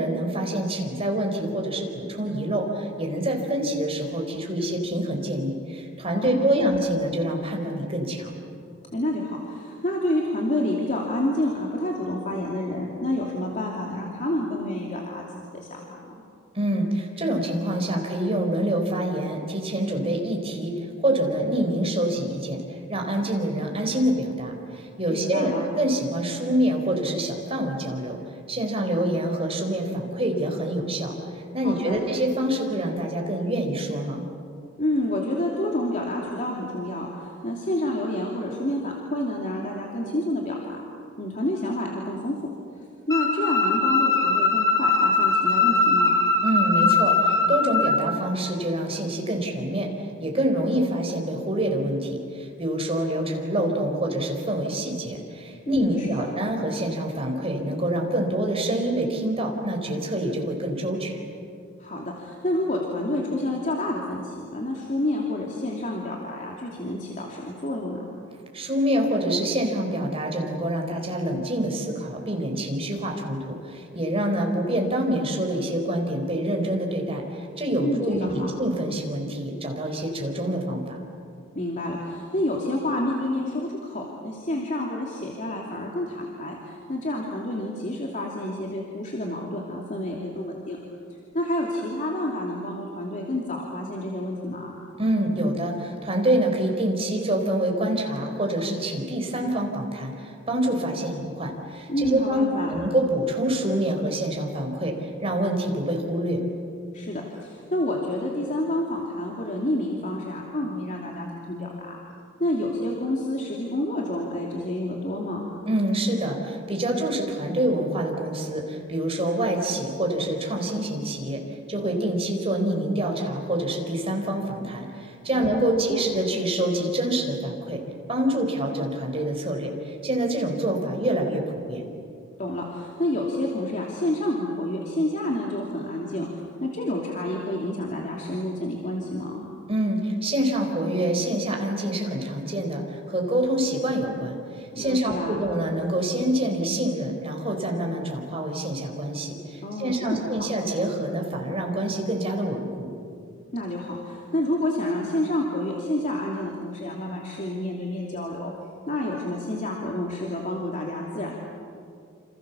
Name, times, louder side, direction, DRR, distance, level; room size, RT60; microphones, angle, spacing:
voice 1, 0.0-8.4 16.5-20.7 21.0-22.6 22.9-28.2 28.5-34.2 46.4-49.9 50.2-61.2 68.5-81.0 95.0-106.4 115.7-121.4 121.7-127.8 128.1-131.8 139.7-152.9, right 1 dB, 30° right, 2 dB, 4.5 m, -26 dB
voice 2, 6.1-6.7 8.9-16.1 25.1-25.6 31.6-32.0 34.8-40.8 41.2-42.4 43.1-46.2 55.7-56.2 61.8-68.0 77.8-78.5 81.5-90.8 91.3-94.8 101.9-102.7 106.9-112.0 112.4-115.5 125.3-126.0 132.4-136.3 136.6-139.4 144.8-145.4 149.6-150.5 153.5-158.5 158.9-161.3, left 1 dB, 40° left, -1 dB, 2.9 m, -29 dB
sound 1, 43.1-47.9, left 3 dB, 20° left, 3.8 m, -21 dB
28.0 x 28.0 x 7.1 m, 2.4 s
head